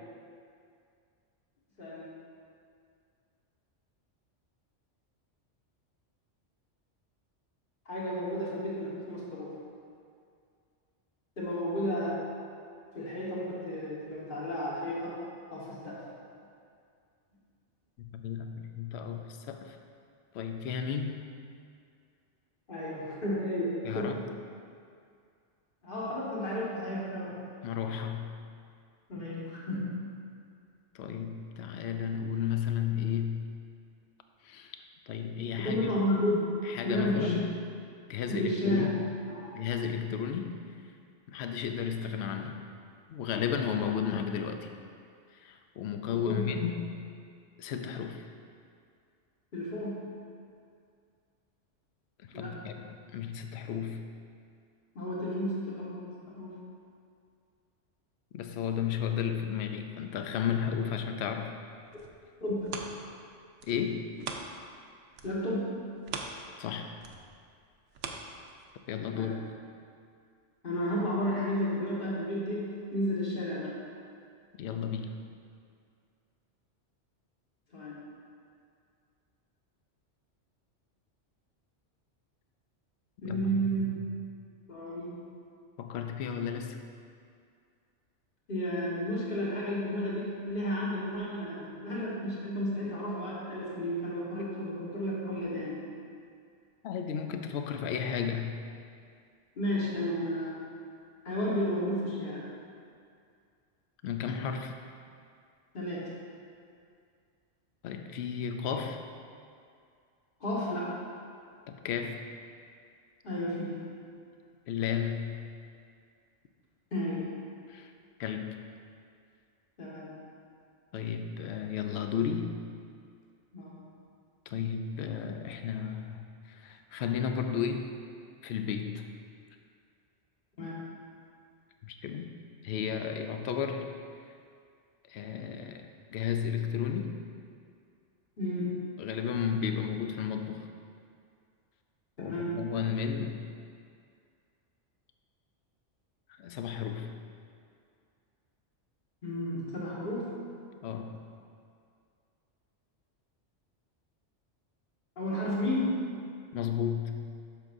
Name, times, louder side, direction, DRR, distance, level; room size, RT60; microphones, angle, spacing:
voice 1, 1.8-2.1 7.8-9.5 11.4-12.2 12.9-15.1 15.5-16.0 22.7-24.1 25.8-27.5 29.1-30.1 35.6-36.5 36.8-37.4 38.2-38.9 39.3-39.5 46.2-46.4 49.5-50.0 52.3-52.5 54.9-56.5 62.4-62.7 65.2-65.8 69.1-69.3 70.6-73.7 77.7-78.0 83.2-83.9 84.7-85.1 88.5-95.8 99.5-100.6 101.2-102.5 105.7-106.1 110.4-110.9 113.2-113.7 116.9-117.2 119.8-120.1 123.5-123.8 130.6-130.8 138.4-138.7 142.3-142.6 149.2-150.3 155.2-156.0, equal, 45° left, -6 dB, 1.7 m, -32 dB
voice 2, 18.0-19.8 20.3-21.2 23.8-24.2 27.6-28.3 30.9-33.4 34.4-34.8 35.1-35.9 36.6-37.6 38.1-38.9 39.5-40.6 41.3-42.6 43.1-44.7 45.3-47.0 47.6-48.2 52.2-54.1 58.3-61.5 63.6-64.1 66.6-67.0 68.9-69.5 74.6-75.2 83.2-83.5 85.8-86.8 96.8-98.6 104.0-104.8 107.8-109.0 111.7-112.3 114.7-115.5 117.7-117.9 118.2-118.6 120.9-122.6 124.5-127.9 128.4-129.1 131.8-132.3 132.6-133.9 135.1-137.2 139.0-140.7 142.2-143.5 146.3-147.1 150.8-151.2 156.5-157.3, left 8 dB, 70° left, 6 dB, 0.8 m, -33 dB
sound 1, 61.7-64.8 65.1-68.9 69.4-69.5, right 4 dB, 80° right, 1.0 m, -43 dB
11.5 x 6.0 x 2.6 m, 2.3 s
omnidirectional pair, 1.2 m